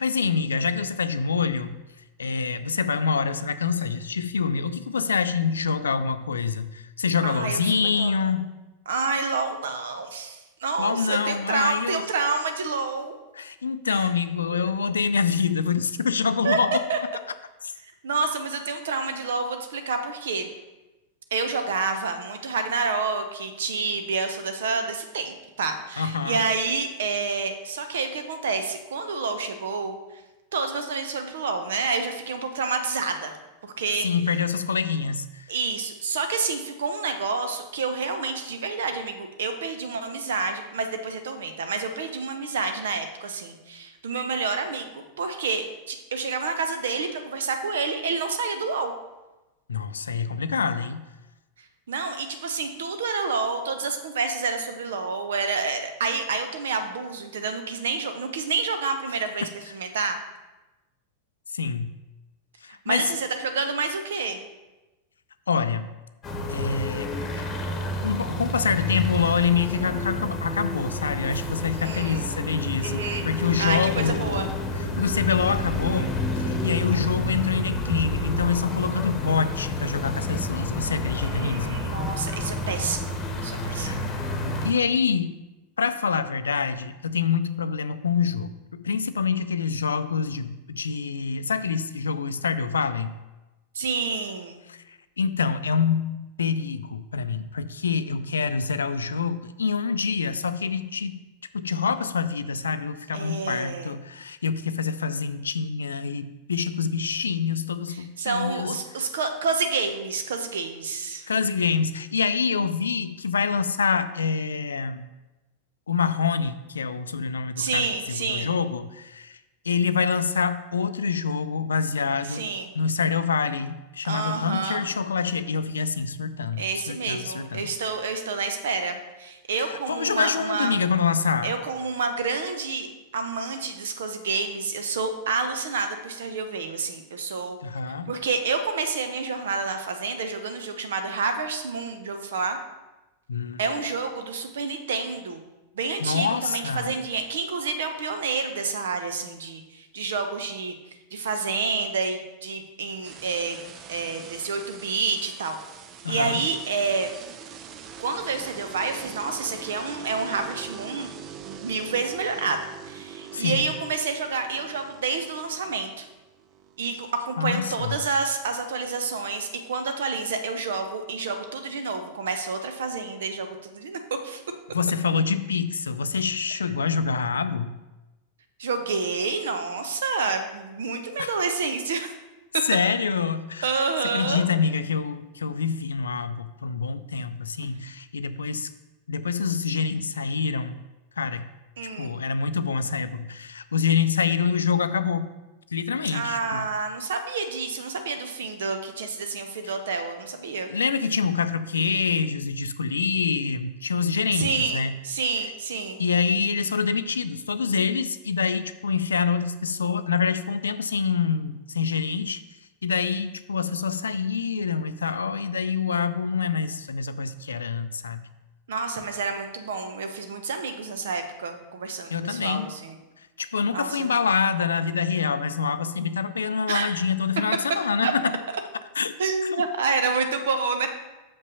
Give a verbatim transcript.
Mas aí, amiga, já que você tá de molho, é, você vai uma hora, você vai cansar de assistir filme. O que que você acha em jogar alguma coisa? Você joga Ai, eu super topo. LOLzinho? Ai, LOL não. LOL Nossa, eu tenho não. trauma, Ai, tenho eu... trauma de LOL. Então, amigo, eu odeio minha vida, por isso que eu jogo LOL. Nossa, mas eu tenho um trauma de LOL, vou te explicar por quê. Eu jogava muito Ragnarok, Tibia, eu sou dessa, desse tempo, tá? E Aham. aí, é... só que aí o que acontece? Quando o LoL chegou, todos meus amigos foram pro LoL, né? Aí eu já fiquei um pouco traumatizada, porque Sim, perdeu suas coleguinhas. isso. Só que assim, ficou um negócio que eu realmente, de verdade, amigo, eu perdi uma amizade, mas depois retornei, tá? Mas eu perdi uma amizade na época, assim, do meu melhor amigo, porque t- eu chegava na casa dele pra conversar com ele, ele não saía do LoL. Nossa, aí é complicado, hein? Não, e tipo assim, tudo era LOL, todas as conversas eram sobre LOL, era, era- Aí, aí eu tomei abuso, entendeu? Não quis nem, jo- não quis nem jogar uma primeira vez pra experimentar. Sim. Mas assim, Mas, você tá jogando mais o quê? olha, é, com, com o passar do tempo, o LoL ele meio que acabou, acabou, sabe? Eu acho que você vai ficar feliz de Hum, saber disso. Porque o uhum. Ai, que coisa jogo, boa. o C B L O L acabou, e aí o jogo entrou em declínio. Então eles estão colocando bot pra jogar com essas skins, você acredita nisso? Nossa, isso é péssimo. Isso é péssimo. E aí, pra falar a verdade, eu tenho muito problema com o jogo. Principalmente aqueles jogos de, de... Sabe aquele jogo Stardew Valley? Sim. Então, é um perigo pra mim. Porque eu quero zerar o jogo em um dia. Só que ele te, tipo, te rouba a sua vida, sabe? Eu ficava no quarto, É. e eu queria fazer fazendinha e mexer com os bichinhos, todos São fofinhos. os, os co- cozy games, cozy games. Cozy Games. E aí eu vi que vai lançar é, o Marrone, que é o sobrenome do cara que Sim, desenvolveu o sim, jogo, ele vai lançar outro jogo baseado sim. no Stardew Valley, chamado Hunter Aham. Chocolatier. E eu fiquei assim, surtando, Esse surtando, mesmo. Eu surtando. estou, eu estou na espera. Eu como Vamos jogar uma, junto, amiga, uma, quando eu lançar. como uma grande amante dos cozy games, eu sou alucinada por Stardew Valley, assim, eu sou, Aham. porque eu comecei a minha jornada na fazenda jogando um jogo chamado Harvest Moon, já ouviu falar? É um Hum. jogo do Super Nintendo, bem antigo também de Nossa! fazendinha, que inclusive é o pioneiro dessa área, assim, de, de jogos de, de fazenda e de em, é, é, desse oito bit e tal. E Aham. aí, é, quando veio o C D vai, eu fiz, nossa, isso aqui é um, é um Harvest Moon mil vezes melhorado. E aí eu Sim. comecei a jogar, e eu jogo desde o lançamento. E co- acompanho Nossa! todas as, as atualizações, e quando atualiza, eu jogo e jogo tudo de novo. Começa outra fazenda e jogo tudo de novo. Você falou de pixel. Você chegou a jogar Rabo? Joguei, nossa, muito minha adolescência. Sério? Você acredita, Aham. amiga, que eu, que eu vivi no Abo por um bom tempo, assim, e depois, depois que os gerentes saíram, cara, tipo, Hum. era muito bom essa época. Os gerentes saíram e o jogo acabou. Literalmente, tipo. Ah, não sabia disso, não sabia do fim do que tinha sido assim o fim do hotel, não sabia. Lembra que tinha o Quatro Queijos, o Disco Lee, tinha os gerentes, Sim, né? sim, sim. E aí eles foram demitidos, todos eles, e daí, tipo, enfiaram outras pessoas. Na verdade, ficou um tempo sem, sem gerente, e daí, tipo, as pessoas saíram e tal, e daí o Abo não é mais a mesma coisa que era antes, sabe? Nossa, mas era muito bom. Eu fiz muitos amigos nessa época, conversando com o Eu pessoal, também. assim. Tipo, eu nunca fui Nossa. embalada na vida real, mas no Abo eu sempre tava pegando uma baladinha todo final de semana. Ah, era muito bom, né?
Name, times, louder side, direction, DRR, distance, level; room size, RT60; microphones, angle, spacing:
voice 1, 0.0-1.8 2.2-8.5 10.8-12.0 13.3-16.8 26.0-26.5 34.0-35.4 49.7-51.0 61.5-61.9 62.6-63.1 65.5-65.9 66.5-67.1 68.0-74.5 74.9-81.8 83.7-84.0 84.6-85.3 85.8-93.1 94.7-94.8 95.2-101.2 101.5-109.1 111.3-115.1 115.9-117.9 118.2-119.4 119.7-122.5 122.8-127.7 129.7-131.5 137.6-138.1 143.3-143.6 146.0-147.0 156.0-156.4 163.3-163.7 167.4-168.0 174.7-177.8 181.2-181.3 182.7-183.7 184.1-188.7 189.1-190.8 191.2-191.5 192.0-195.3 195.7-196.7 200.7-204.9 206.0-212.4 212.8-218.2 222.1-222.7 223.4-228.3 229.0-229.1 229.4-229.6, left 6 dB, 70° left, 13 dB, 0.4 m, -26 dB
voice 2, 7.2-8.3 8.9-13.2 13.9-14.1 14.5-14.6 16.4-16.6 16.9-17.0 17.8-20.5 21.3-30.2 30.5-33.4 33.6-34.1 35.5-48.9 51.9-60.2 62.8-64.4 71.8-72.3 72.8-73.3 73.6-74.5 81.2-83.2 83.4-84.1 93.7-94.6 103.1-104.0 107.9-111.3 117.6-118.5 122.3-122.7 124.0-124.8 126.6-130.8 131.4-132.9 133.1-137.6 138.1-142.6 143.6-145.5 145.7-150.7 151.1-153.6 153.9-155.6 156.1-157.2 158.0-161.1 161.5-166.1 166.8-174.4 178.6-182.1 183.6-184.5 191.8-192.1 196.1-200.7 204.3-206.0 218.7-223.0 223.7-224.1 226.7-226.9 228.0-228.1 229.2-230.9, right 4 dB, 65° right, 7 dB, 0.9 m, -28 dB
sound 1, 66.2-84.7, left 1 dB, 20° left, 1.2 m, -29 dB
sound 2, 153.0-167.6, right 8 dB, 35° right, 0.5 m, -43 dB
6.5 x 5.5 x 5.4 m, 1.1 s
figure-of-eight pair, 90°, 0 cm